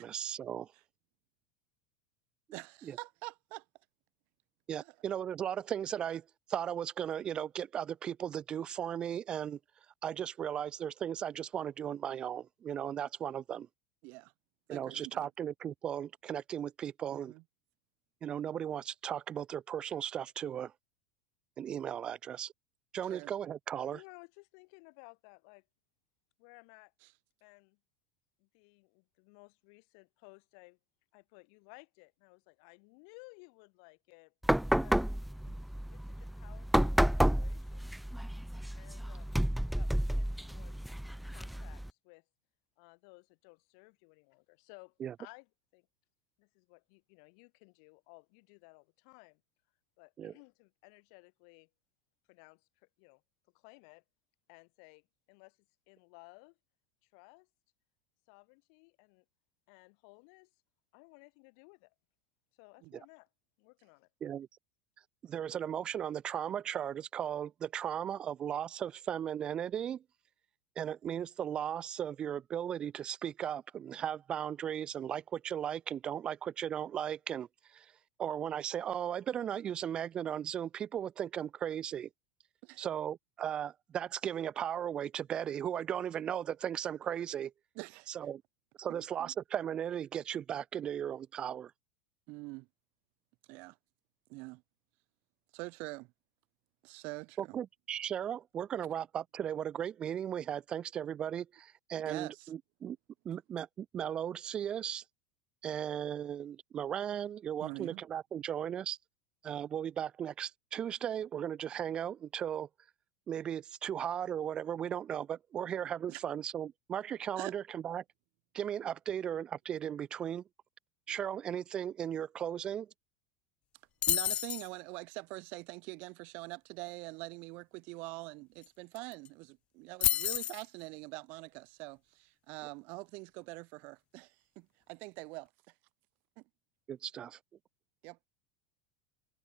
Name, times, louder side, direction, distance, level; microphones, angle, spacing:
voice 1, 0.0-0.7 2.8-3.0 4.7-9.6 10.0-13.7 14.7-17.3 18.2-20.7 21.6-22.5 22.9-24.0 45.0-45.1 50.2-50.3 64.2-64.5 65.2-70.0 70.8-77.9 78.2-82.1 82.8-87.5 88.1-88.4 88.8-91.7 97.4-103.0 103.2-105.0 105.6-109.0 109.4-112.7 113.3-118.0 118.5-120.4 121.1-122.9 136.9-137.4, right 9 dB, 25° right, 1.3 m, -36 dB
voice 2, 2.5-3.6 4.8-4.9 14.0-14.3 14.7-15.3 17.1-17.4 23.1-23.3 35.5-35.6 62.8-62.9 82.6-82.8 87.7-88.1 88.9-89.3 92.3-92.7 93.5-93.8 94.3-94.6 95.5-96.1 96.8-97.6 102.0-102.5 107.6-108.0 116.1-116.2 117.4-117.5 124.1-135.5 136.4-136.5 138.0-138.2, right 27 dB, 50° right, 6.6 m, -45 dB
voice 3, 23.9-25.7 26.4-26.9 27.4-27.8 28.4-30.8 31.1-35.1 35.9-37.8 38.7-39.3 39.7-40.9 41.3-42.2 42.8-45.9 46.4-49.4 50.0-51.7 52.3-53.2 53.5-54.0 54.5-55.6 55.9-56.6 57.0-57.5 58.3-59.2 59.7-60.5 60.9-61.9 62.5-63.3 63.6-64.1, left 38 dB, 60° left, 6.4 m, -58 dB
sound 1, 34.4-41.9, equal, ahead, 0.4 m, -31 dB
sound 2, 124.0-124.7 128.6-128.7 129.0-129.3 130.0-130.6, left 12 dB, 35° left, 0.9 m, -30 dB
supercardioid pair, 150°, 4 cm